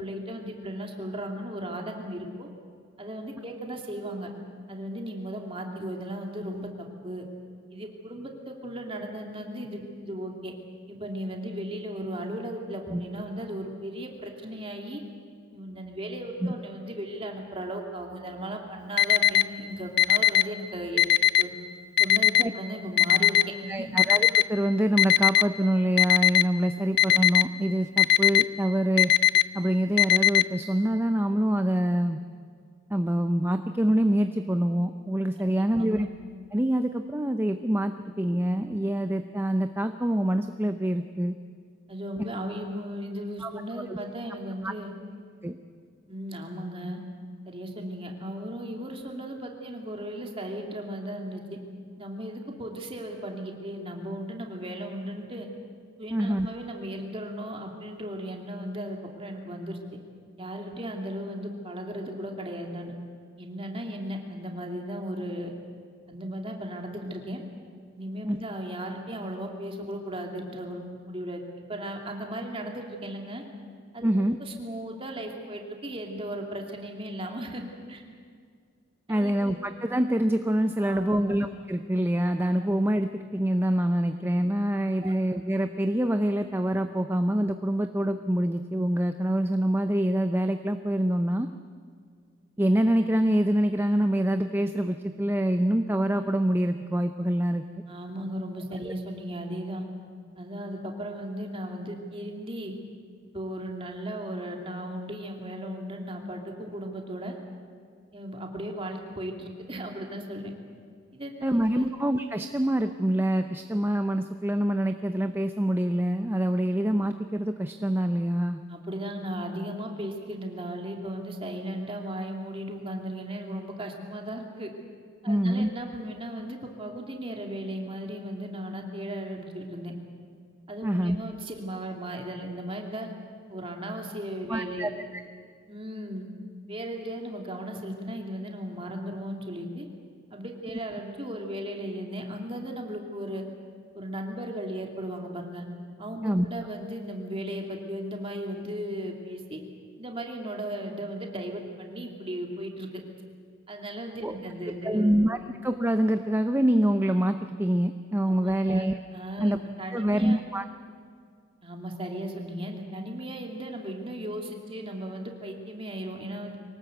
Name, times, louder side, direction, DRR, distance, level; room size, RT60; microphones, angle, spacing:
voice 1, 0.0-2.5 3.0-4.3 4.7-7.3 7.7-10.5 10.9-15.0 15.5-21.1 21.4-21.5 22.0-24.0 35.4-36.1 41.9-44.9 46.1-47.0 47.5-51.6 52.0-55.5 56.0-59.8 60.4-62.9 63.4-65.5 66.1-67.4 67.9-71.4 71.7-73.4 73.9-74.1 74.4-78.0 79.1-79.5 80.8-81.2 85.0-85.1 97.9-99.8 100.4-102.7 103.3-107.3 108.1-110.5 111.1-111.9 118.7-124.7 125.2-129.9 130.7-133.1 133.5-134.9 135.7-136.3 136.7-139.9 140.3-143.4 143.9-145.6 146.0-149.6 150.0-152.9 153.7-155.1 158.3-160.4 161.6-166.6, equal, 30° right, 2 dB, 2.7 m, -36 dB
Alarm, 19.0-19.4 20.0-20.4 21.0-21.4 22.0-22.4 23.0-23.4 24.0-24.4 25.0-25.4 26.0-26.4 27.0-27.4 28.0-28.4 29.0-29.4 30.0-30.4, left 12 dB, 55° left, 0.6 m, -18 dB
voice 2, 23.7-29.1 29.5-32.2 32.9-36.1 36.5-41.4 43.4-43.5 43.9-44.0 44.6-44.7 45.4-45.6 56.1-56.5 68.2-68.4 74.0-74.4 79.1-91.5 92.6-97.6 98.8-98.9 111.4-118.6 125.3-125.7 130.8-131.2 134.5-135.2 146.2-146.5 154.2-154.3 154.8-159.0 159.4-159.6 159.9-160.7, right 1 dB, 10° right, 7 dB, 0.6 m, -25 dB
23.5 x 19.0 x 8.1 m, 2.1 s
head